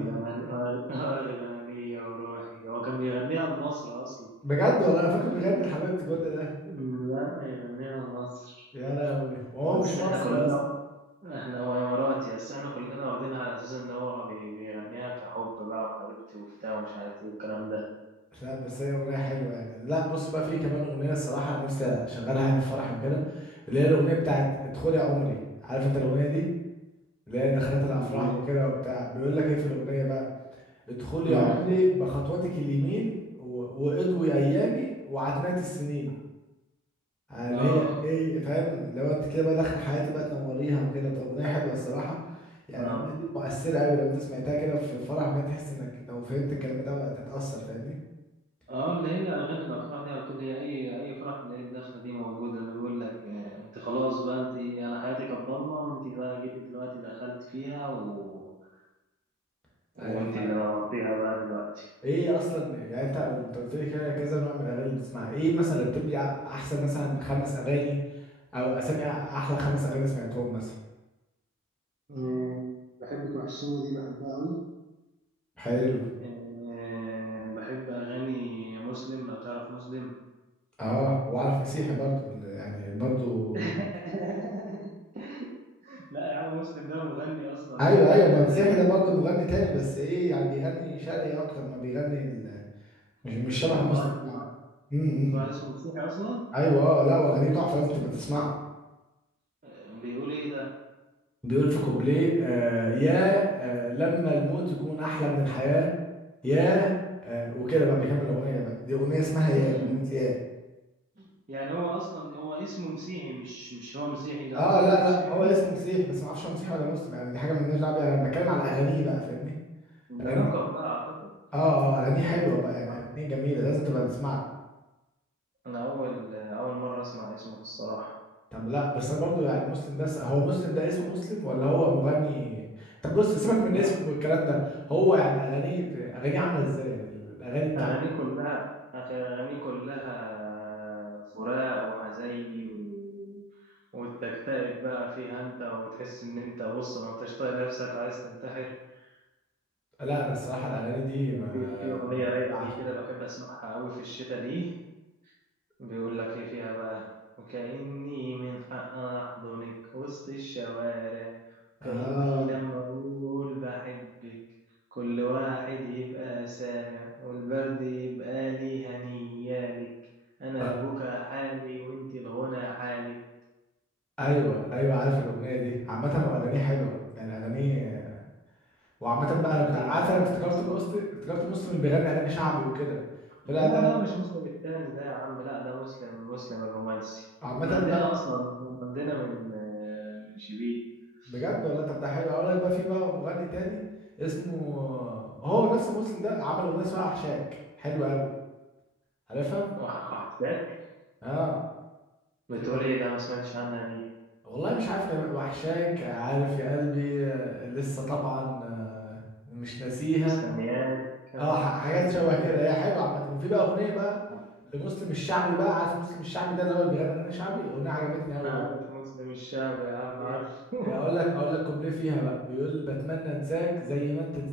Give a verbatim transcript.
آه، الأنانية وروحي، هو كان بيغنيها لمصر أصلا. بجد والله انا فاكر بجد حبيبتي كل ده. لا يغنيها لمصر. يا لهوي وهو مش بس احنا مصري يا اسطى. كلنا، احنا هو اماراتي، بس احنا كلنا واخدينها على اساس ان هو بي- بيغنيها كحب بقى وحبيبتي وبتاع ومش عارف ايه والكلام ده. لا بس هي اغنيه حلوه يعني. لا بص بقى في كمان اغنيه الصراحه نفسي اشغلها يعني في فرحي وكده، اللي هي الاغنيه بتاعت ادخل يا عمري. عارف انت الاغنيه دي؟ اللي هي دخلات الافراح دي وكده وبتاع. بيقول لك ايه في الاغنيه بقى؟ ادخل يا مم. عمري بخطوتك اليمين و... واضوي ايامي وعتمات السنين. اللي هي اه ايه فاهم؟ لو انت كده بقى داخل حياتي بقى تنوريها وكده. بتبقى اغنيه حلوه الصراحه. يعني الاغنيه اه. دي مؤثره قوي لو انت سمعتها كده في فرح وكده، تحس انك لو فهمت الكلمات أوي هتتاثر. فاهمني؟ اه اللي هي اغاني الافراح دي على طول، هي اي اي فرح تلاقي الدخله دي موجوده، اللي بيقول لك آه، انت خلاص بقى، انت انا حياتي كانت ضلمه وانت بقى جيتي دلوقتي دخلت فيها و... ايوه وانت اللي فاهم. نورتيها بقى دلوقتي. ايه اصلا يعني انت انت قلت لي كده كذا نوع من الاغاني اللي بتسمعها. ايه مثلا رتب لي أ- احسن مثلا خمس اغاني، او اسامي احلى خمس اغاني سمعتهم مثلا. أه بحبك وحشيني دي بحبها قوي. حلو. أه بحب أغاني مسلم، لو تعرف مسلم. اه واعرف مسيحي برضو ال- يعني برضو. لا يا عم، مسلم ده مغني أصلا ايوه ايوه، ما مسيحي ده برضو مغني تاني، بس ايه يعني بيغني شرقي اكتر ما بيغني ال... مش مش شبه في واحد مسلم. اسمه في امم واحد اسمه مسيحي أصلا. ايوه اه، لا واغانيه تحفه لازم تبقى تسمعه. أه بيقول إيه ده؟ بيقول في كوبليه آه يا آه لما الموت يكون احلى من الحياه. يا آه وكده بقى بيكمل الاغنيه بقى. دي اغنيه اسمها يا، اغنيه يا. يعني هو أصلا هو اسمه مسيحي، مش مش هو مسيحي، ده هو اه اسمه لا لا مسيحي هو يعني. اسمه مسيحي، بس ما اعرفش هو مسيحي ولا مسلم يعني. دي حاجه مالناش دعوه بيها، انا بتكلم على اغانيه بقى. فاهمني؟ ده اغانيه. لقب بقى أعتقد. اه اه اغانيه حلوه بقى يعني، آه. اغانيه جميله لازم تبقى تسمعها. أنا أول أول مرة أسمع اسمه الصراحة. طب لا بس انا برضو يعني مسلم ده س- هو مسلم ده اسمه مسلم ولا هو مغني؟ طب بص سيبك من لا، اسمه والكلام ده. هو يعني اغانيه اغانيه عامله ازاي الاغاني بتاعته؟ أغانيه كلها أخي أغانيه كلها فراق وحزيني و... وتكتئب بقى فيها أنت، وتحس إن أنت بص ما أنتش طايق نفسك وعايز تنتحر. لا انا الصراحه الاغاني دي في في ما أغنية رايقة ليه بتوجعش. كده بحب أسمعها أوي في الشتاء، ليه بيقول لك إيه فيها بقى: وكأني من حق أحضنك وسط الشوارع، كأني اه لما أقول بحبك كل واحد يبقى سامع، والبرد يبقى لي هنيالك، أنا البكا حالي وانتي الغنى حالك. ايوه ايوه عارف الاغنيه دي عامه، واغانيه حلوه يعني اغانيه. وعامه بقى انا كنت عارف، انا أغانيه افتكرت مسلم. مسلم، افتكرت مسلم اللي بيغني اغاني شعبي وكده. طلع لا لا، ده. مش مسلم التاني ده يا عم، لا ده مسلم مسلم الرومانسي. عامه من عندنا بقى. أصلا، من عندنا من آه، من شبين. بجد والله؟ طب ده حلو. اقول لك بقى في بقى مغني تاني اسمه، هو نفس مسلم ده عمل اغنيه اسمها وحشاك حلوه قوي. عارفها؟ وح- وحشاك. اه. بتقول ايه ده؟ ما سمعتش عنها دي. والله مش عارف كلمات وحشاك عارف يا قلبي آه، لسه طبعا آه، مش ناسيها. مستنياك. اه ح- حاجات شبه كده هي حلوه عامه. وفي بقى اغنيه بقى لمسلم الشعبي بقى. عارف مسلم الشعبي ده اللي هو اللي بيغني اغاني شعبي؟ اغنيه عجبتني قوي برضه. عارف مسلم الشعبي يا عم، إيه، عارف. اقول لك اقول لك كوبليه فيها بقى. بيقول بتمنى انساك زي ما انت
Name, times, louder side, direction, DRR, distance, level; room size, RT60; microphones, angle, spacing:
voice 1, 0.0-4.3 6.7-8.7 9.6-10.6 11.2-17.8 27.9-28.3 31.3-31.6 37.5-38.0 42.7-43.1 48.7-58.5 60.0-61.9 72.1-72.7 73.0-74.6 76.2-80.1 83.5-85.5 85.8-88.6 93.6-94.5 95.3-96.4 99.6-100.7 109.6-110.0 111.2-115.5 120.1-121.3 122.8-123.0 125.6-128.1 133.7-133.9 137.7-138.7 138.9-149.1 151.3-154.7 155.8-157.1 157.5-164.4 164.9-169.9 170.4-173.1 179.5-180.8 183.4-187.2 187.6-190.8 191.2-191.4 199.8-200.8 202.5-204.1 210.4-212.6 214.3-214.4 218.4-221.0 221.4-221.5, right 1 dB, 35° right, -3 dB, 0.5 m, -34 dB
voice 2, 4.4-6.5 8.7-10.5 18.3-25.3 25.6-26.5 27.3-30.2 30.9-36.1 37.3-42.1 42.7-48.0 60.0-60.5 62.0-68.0 68.5-70.7 75.6-76.1 80.8-83.7 87.8-92.6 93.2-94.0 94.3-94.4 94.9-95.4 96.5-98.5 101.4-105.9 106.4-106.9 107.2-110.3 114.5-119.5 120.2-120.5 121.5-124.4 128.5-137.9 150.0-152.2 152.5-152.7 161.8-162.5 170.6-170.8 174.2-178.0 179.0-183.0 183.5-184.0 187.4-188.1 191.3-193.8 194.2-197.4 197.8-198.3 199.3-199.7 201.2-201.6 202.7-202.8 204.4-209.2 209.5-210.4 211.4-214.2 214.7-218.6 220.2-220.3 220.9-224.5, equal, 5° left, -6 dB, 1.0 m, -27 dB
4.9 x 2.1 x 4.6 m, 1.0 s
head